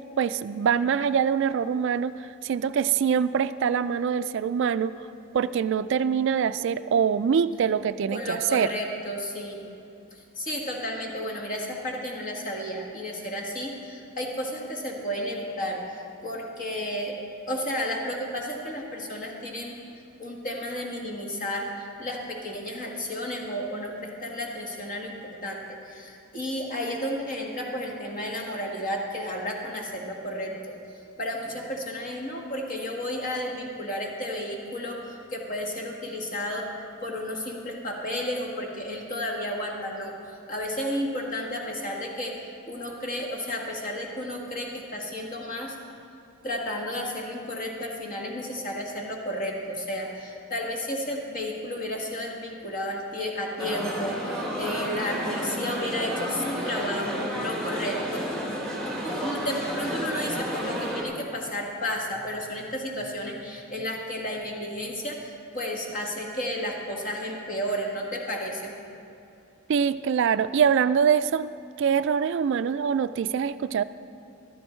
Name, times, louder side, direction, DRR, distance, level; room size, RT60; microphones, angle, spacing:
voice 1, 0.2-4.9 5.3-8.7 69.7-71.5 71.8-73.8, right 7 dB, 60° right, 13 dB, 0.3 m, -24 dB
voice 2, 8.1-9.6 10.1-17.2 17.5-19.8 20.2-30.8 31.2-36.7 37.0-40.1 40.5-45.7 46.4-68.7, equal, 40° left, 0 dB, 1.7 m, -32 dB
sound 1, 53.6-61.0, equal, 5° left, 1.7 m, -31 dB
14.5 x 12.5 x 4.4 m, 2.7 s
head